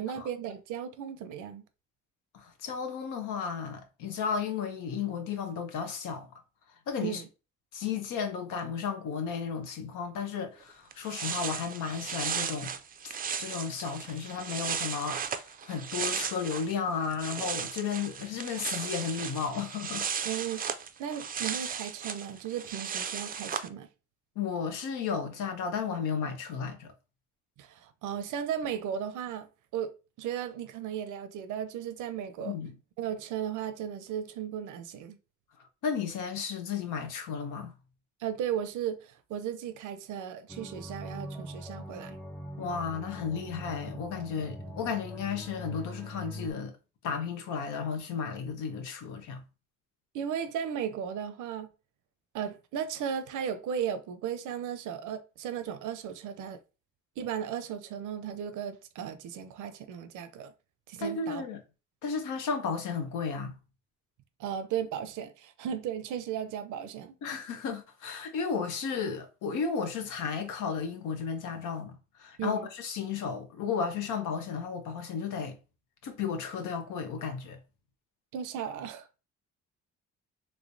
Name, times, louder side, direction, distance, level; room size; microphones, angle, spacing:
voice 1, 0.0-1.6 7.0-7.3 20.2-23.9 27.6-29.5 29.7-29.9 30.2-32.5 33.0-35.2 38.2-42.2 50.1-51.7 52.3-56.6 57.2-60.5 60.9-61.4 64.4-67.2 72.4-72.7 78.3-79.1, right 9 dB, 80° right, 0.6 m, -35 dB
voice 2, 2.3-6.4 6.9-7.2 7.7-12.7 13.0-20.1 24.4-26.9 32.4-32.8 35.8-37.7 42.6-46.8 47.0-49.4 61.0-61.6 62.0-63.6 67.2-75.6 76.0-77.6, left 6 dB, 85° left, 0.8 m, -34 dB
sound 1, 10.6-10.7 10.9-16.8 17.0-23.7, right 7 dB, 30° right, 0.4 m, -36 dB
sound 2, 40.5-46.5, equal, 5° left, 0.6 m, -42 dB
3.3 x 3.2 x 2.6 m
cardioid pair, 90°, 30 cm